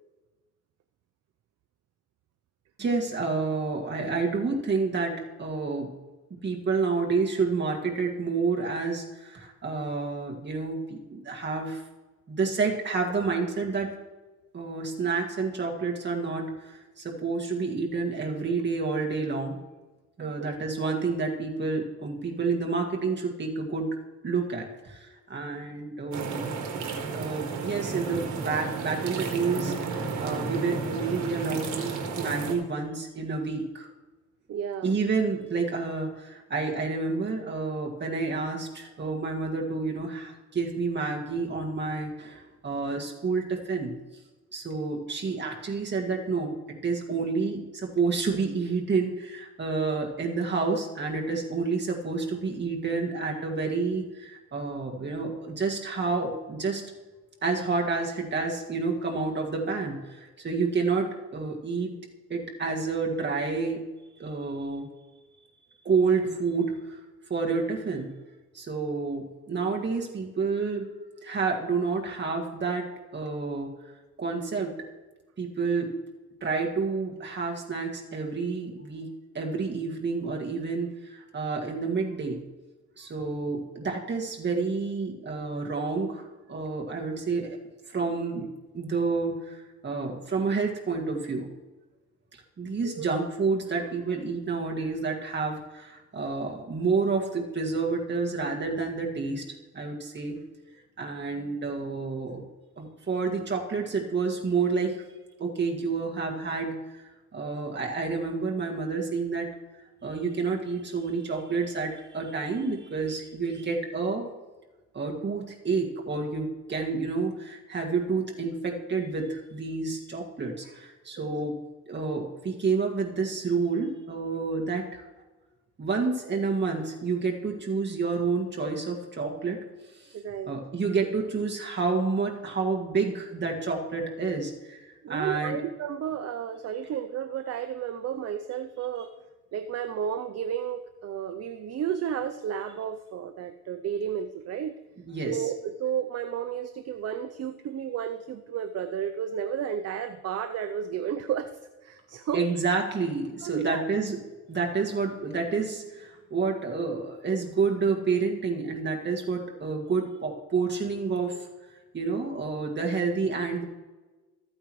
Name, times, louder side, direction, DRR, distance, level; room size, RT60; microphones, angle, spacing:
voice 1, 2.8-5.9 6.4-11.8 12.3-13.9 14.5-19.6 20.2-23.9 24.2-26.5 27.1-33.9 34.8-43.9 44.5-56.8 57.4-61.9 62.3-63.9 64.2-64.9 65.8-67.0 67.3-68.1 68.5-70.9 71.2-73.7 74.2-74.8 75.4-76.0 76.4-82.4 83.0-87.6 87.9-91.5 92.6-99.4 99.7-100.4 101.0-102.5 102.8-105.0 105.4-107.0 107.3-109.5 110.0-114.3 114.9-121.5 121.9-125.0 125.8-129.6 129.9-130.2 130.5-134.8 135.1-135.6 145.0-145.4 152.3-154.2 154.5-161.5 161.9-163.6, right 4 dB, 35° right, 0 dB, 2.0 m, -29 dB
voice 2, 20.2-20.5 34.5-35.0 92.8-93.1 121.2-121.5 130.1-130.6 135.0-139.1 139.5-144.8 145.2-151.5 151.8-152.5 153.4-153.8, right 9 dB, 55° right, 9 dB, 0.6 m, -32 dB
sound 1, 26.1-32.5, right 4 dB, 75° right, 1.8 m, -32 dB
14.0 x 8.7 x 3.1 m, 1.2 s
cardioid pair, 90°, 30 cm